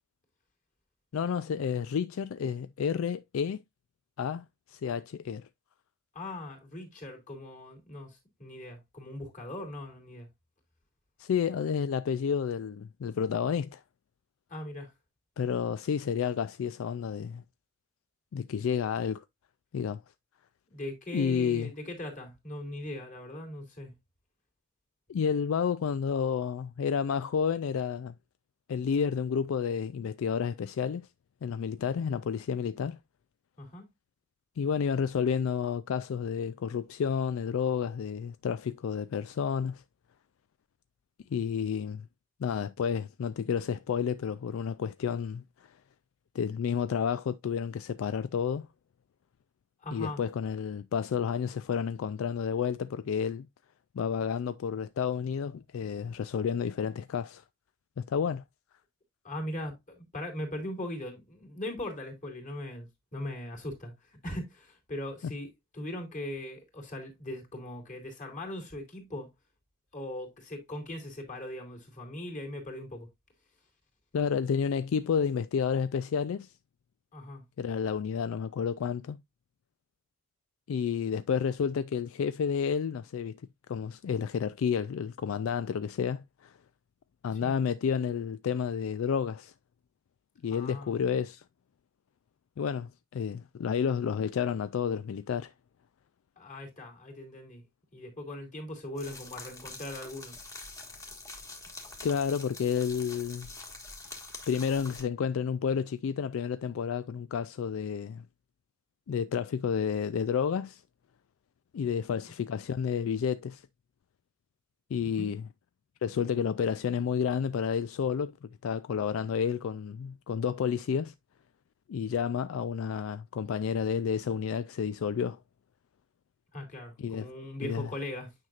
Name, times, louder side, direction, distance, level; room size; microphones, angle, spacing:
voice 1, 1.1-3.6 4.2-5.5 11.2-13.8 15.4-17.4 18.3-19.2 19.7-20.0 21.1-21.7 25.1-28.1 28.7-31.1 31.4-33.0 34.6-39.8 41.3-42.1 42.4-45.4 46.3-48.7 49.9-53.5 53.9-57.4 58.0-58.4 65.2-65.3 74.1-76.5 77.6-79.2 80.7-83.4 83.7-86.5 87.2-89.5 90.4-91.4 92.6-95.5 102.0-103.5 104.5-108.2 109.1-110.8 111.7-113.6 114.9-115.4 116.0-121.1 121.9-125.4 127.0-127.3 127.6-127.9, left 7 dB, 70° left, 0.3 m, -30 dB
voice 2, 6.1-10.3 14.5-14.9 20.7-23.9 33.6-33.8 49.8-50.2 59.2-69.3 69.9-73.1 77.1-77.4 87.3-87.5 90.5-91.0 96.4-97.6 97.9-100.4 115.2-115.3 126.5-128.3, left 1 dB, 35° left, 2.6 m, -40 dB
sound 1, 99.0-105.0, left 3 dB, 15° left, 1.5 m, -45 dB
9.2 x 5.7 x 2.4 m
head